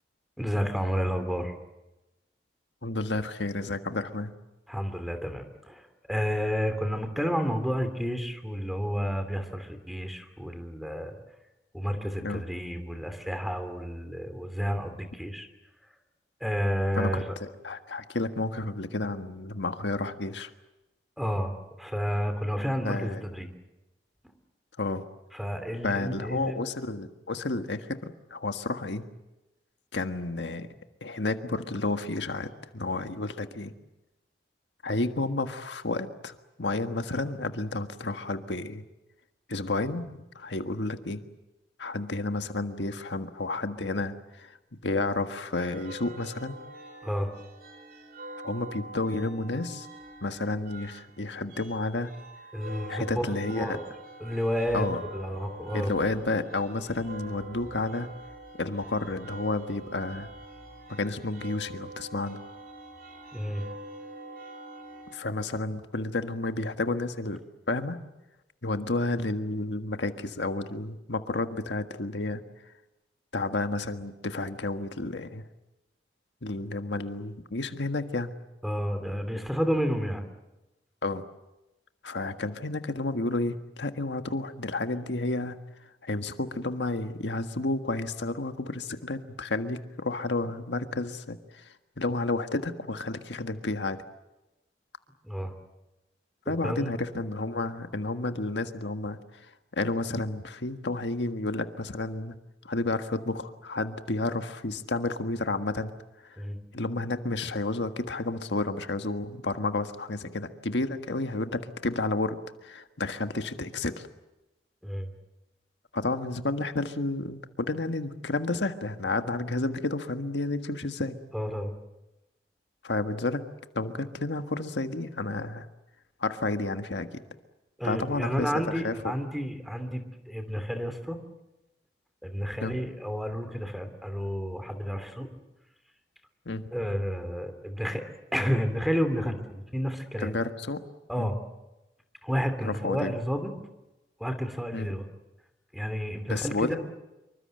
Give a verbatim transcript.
ازيك يا عمر؟ ايه الاخبار؟ الحمد لله بخير، ازيك يا عبد الرحمن؟ الحمد لله تمام. آه كنا بنتكلم عن موضوع الجيش واللي هو بيحصل في الجيش وال ومركز يلا. التدريب والأسلحة وال... وازاي هنقضي الجيش. انا كنت اه هحكي لك موقف قبل كده عن لما اخويا راح جيش. اه فكنا واقفين عند مركز اه التدريب. اه فال ال... فاللي هو ال... وصل وصل الاخر، هو الصراحه ايه، كان آه، هناك برضه اللي هو فيه اشاعات ان هو يقول لك ايه، هيجوا هما في وقت معين مثلا قبل انت ما تترحل باسبوعين، هيقولوا لك ايه، حد هنا مثلا بيفهم او حد هنا بيعرف آه، يسوق مثلا. اه فهم بيبدأوا يلموا ناس مثلا يخ... يخدموا على الحتت اللي هي الضباط، اللواءات اه والعلاقات. اللواءات اه بقى، أو مثلا يودوك على المقر اللي هو بيبقى مكان اسمه الجيوشي لو تسمع عنه. مم. فمثلا كل ده اللي هم بيحتاجوا الناس اللي فاهمة يودوها للمراكز أو المقرات بتاعت اللي هي بتاع بقى مثلا الدفاع الجوي اللي اللي هم الجيش اللي هناك يعني. اه ده بيستفادوا منهم يعني. اه فكان في هناك اللي هما بيقولوا ايه، لا اوعى تروح دي، الحاجات دي هي هيمسكوك اللي هما يعذبوك وهيستغلوها كبر استغلال، تخليك روح على مركز اللي هو على وحدتك وخليك يخدم فيها عادي. اه فبعدين والكلام. عرفنا ان هما ان هما الناس اللي هما قالوا مثلا في لو هيجي يقول لك مثلا حد بيعرف يطبخ، حد بيعرف يستعمل كمبيوتر عامة. مم. اللي هم هناك مش هيعوزوا أكيد حاجة متطورة، مش هيعوزوا برمجة بس أو حاجة زي كده كبيرة أوي، هيقول لك اكتب لي على وورد، دخل لي شيت إكسل. مم. فطبعا بالنسبة لنا إحنا ال- كلنا يعني الكلام ده سهل، إحنا قعدنا على الجهاز قبل كده وفاهمين دي يعني بتمشي إزاي. اه طبعا. فبالنسبة لك لو جات لنا فرصة زي دي أنا هرفع إيدي يعني فيها أكيد. ايوه فطبعا يعني أخويا انا ساعتها عندي خاف و- عندي عندي ابن خالي يا اسطى. ابن خالي او قالوا له كده فعلا، قالوا حد بيعرف يسوق. أمم. آه ابن خالي ابن خالي وابن خالتي الاثنين نفس كان الكلام. بيعرف يسوق. اه واحد كان رفعوا سواق إيديهم. لظابط، وواحد كان سواق أمم. للواء. يعني ابن بس خالتي بقول ده.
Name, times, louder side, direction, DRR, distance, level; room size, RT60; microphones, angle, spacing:
voice 1, 0.4-1.5 4.7-11.2 11.7-15.5 16.4-17.3 21.2-23.5 25.3-26.6 47.0-47.3 52.5-53.9 54.2-54.9 55.1-55.9 63.3-63.7 78.6-80.2 95.2-95.5 96.5-96.9 106.4-106.6 114.8-115.1 121.3-121.7 127.8-131.2 132.2-135.3 136.7-138.0 138.3-140.3 141.1-141.4 142.2-143.5 144.2-145.1 145.7-146.8, equal, ahead, 7 dB, 2.9 m, -31 dB
voice 2, 2.8-4.3 12.2-12.4 16.9-20.5 22.8-23.2 24.8-25.0 25.8-29.1 29.9-30.7 31.0-33.7 34.8-38.8 39.5-41.2 41.8-44.6 44.8-46.6 48.4-49.9 50.2-52.1 52.9-53.8 54.7-55.0 55.7-58.1 58.6-60.3 60.9-62.4 65.1-68.0 68.6-72.4 73.3-75.4 76.4-78.3 81.0-81.2 82.0-85.6 86.0-94.0 96.4-102.4 102.6-105.9 106.7-112.4 112.6-114.1 115.9-121.2 122.8-123.4 123.7-125.7 126.2-127.2 127.8-129.1 132.6-132.9 136.4-136.6 140.2-140.8 141.2-141.3 142.6-143.1 144.7-144.9 146.3-146.8, left 2 dB, 90° left, 8 dB, 1.6 m, -31 dB
sound 1, 45.5-65.2, right 1 dB, 55° right, 4.7 m, -45 dB
27.0 x 24.0 x 7.8 m, 0.98 s
head